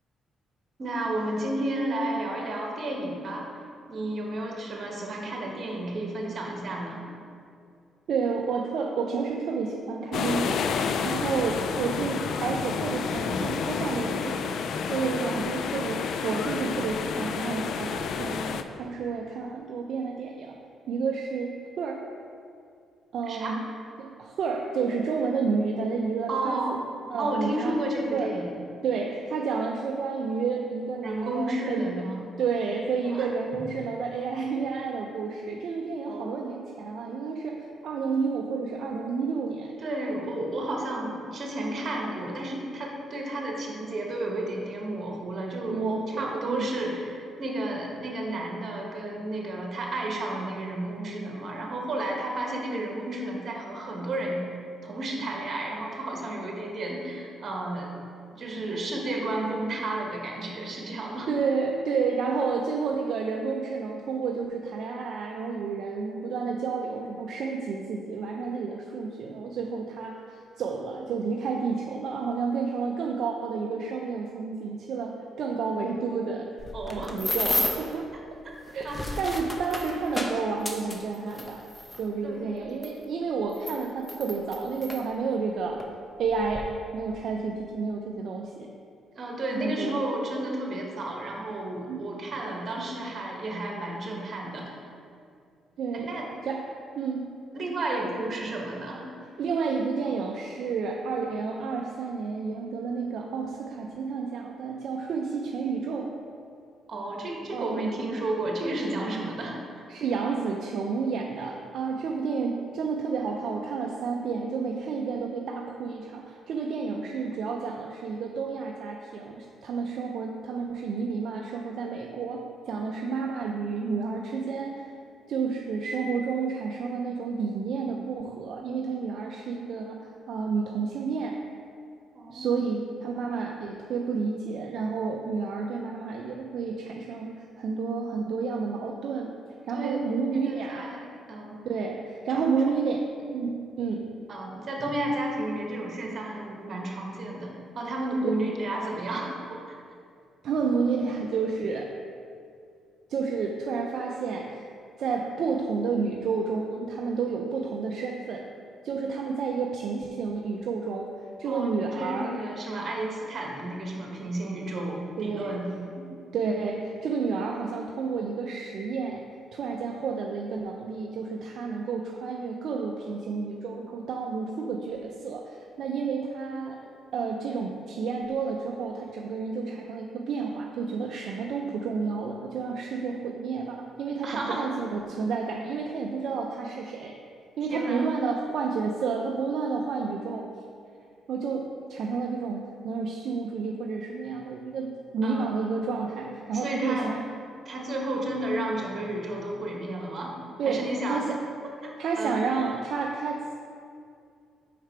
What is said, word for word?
那我们今天来聊一聊电影吧。你有没有什么喜欢看的电影可以分享一下呢？对，我特我平时特别喜欢看电影，然后我最开始会选择科幻类的，就是这样，就是我自己特别喜欢看的电影，同时我也看了很多遍的电影，一个是《Her》，啥？嗯，Her 就是中文的女的一个，她是哦哦，我呃女她 听说过这部电 Her，影，对，她讲的是关于一个人工男智和一个能吗？对和一个人工智能的 A I 恋爱的故事。这个电影好多哦，年前了，应该是二零一五或者是二零一六年。对，我我好像之前看过，但是他对他的情节都有一点点模糊了，就模糊了，差不多是嗯，那个那个男的跟那个他爱上了那个人工智能嘛，然后后来他发现那个人工智能在和很多人同时谈恋爱，然后他好像有一点点呃，就是世界观崩塌了的感觉，是这样吗？对对，然后最后那个人工智能通过就是谈恋爱啊，然后与人不断的交流，然后升级自己，完善自己的数据，然后最后他走了，就离开地球了，好像变成了更高的一个生命层级，去了更高维度的呃哦，宇宙。但是当时看的时候我还是很震撼的，就是这个电影，因对，为因为我看的它特别早，那个时候还没有这个 A I，没有 ChatGPT，没有这些东西，嗯，对，那个时嗯候真的特别早，然后我嗯。看了，当时还也还蛮震撼的。哎，那对，这嗯，另外一部是什么呢？另外一部电影是二零二三年赢得了那个奥斯卡金像奖的，叫《瞬息全宇宙》。哦，这这个我没听说过，这个是讲什么的？是杨紫琼演的啊，这部电影真的特别好看，我看了三遍，就每看一遍都会大哭一场。这个电影是主要讲的是一个东亚家庭，他们生活，他们是移民嘛，生活在美国，讲的是妈妈与女儿之间，就是生活中产生的那种理念的不合，因为他女儿是一个呃女同性恋，所哦，以他妈妈也特别不理解，然后女儿对妈妈也会产生很多很多样的矛盾，然后对，母女那个俩，在嗯对，然后母女俩，中中嗯嗯，嗯，在东亚家庭里面，这种现象还蛮常见的。哦，他们的母女对，俩怎么样？他们母女俩就是就是突然发现，在不同的宇宙中，他们都有不同的身份，就是他们在一个平行宇宙中，这个女哦，就是那个儿。什么爱因斯坦的那个什么平行宇宙理论。对，对，这个女儿好像通过一个实验，突然间获得了一个能力，就是她能够穿越各个平行宇宙，然后当无数个角色。那因为她呃这种体验多了之后，她整个人就产生了一个变化，就觉得什么都不重要了，就让世界毁灭吧。因为她找不到自己的存在感，因为她也不知道她是谁，因为她不断天呐，的换角色，她不断的换宇宙。然后就产生了这种可能是虚无主义或者什么样的一个迷茫的一个嗯，状态，然后所以他就想，他他最后真的让整个宇宙都毁灭了吗？还是你对，他想？想，他想嗯让他他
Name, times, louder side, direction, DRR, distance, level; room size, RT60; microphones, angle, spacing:
voice 1, 0.8-3.5 3.9-7.0 15.2-15.3 23.3-23.6 26.3-26.8 27.2-28.5 31.0-32.2 33.0-33.6 36.1-36.4 39.8-54.4 54.8-57.9 58.3-61.3 76.7-77.2 78.8-79.2 82.2-82.7 89.1-94.8 95.9-96.3 97.5-99.1 106.9-109.6 132.1-132.6 139.7-140.0 140.7-141.7 144.3-149.8 161.5-165.7 165.9-166.0 184.2-184.7 187.7-188.1 195.2-195.8 196.5-197.1 197.6-200.4 200.6-201.2 201.8-202.4, right 1 dB, 50° right, 0 dB, 1.2 m, -32 dB
voice 2, 8.1-10.7 11.0-14.6 14.9-20.6 20.9-22.0 23.1-26.8 27.1-27.8 28.1-28.4 28.8-32.1 32.4-39.8 45.7-46.7 61.3-76.6 76.9-78.1 78.7-78.9 79.2-81.7 82.0-85.9 86.2-88.7 89.5-90.0 91.9-92.2 95.8-96.1 96.4-97.4 99.4-106.2 107.5-108.0 109.9-124.9 125.3-131.4 132.3-139.4 139.7-141.0 141.6-144.2 150.4-152.0 153.1-154.6 155.0-158.5 158.8-162.4 165.2-165.7 166.3-176.8 177.1-187.2 187.6-190.5 191.3-197.3 200.6-201.4 202.0-203.6, right 5 dB, 70° right, 1 dB, 0.4 m, -30 dB
sound 1, 10.1-18.6, left 6 dB, 70° left, 0.3 m, -30 dB
sound 2, 76.6-77.9 78.7-82.0 82.8-82.9 83.5-85.0 85.8-85.9 86.3-86.6, left 1 dB, 15° left, 0.7 m, -31 dB
5.8 x 4.7 x 4.5 m, 2.4 s
cardioid pair, 90°, 0 cm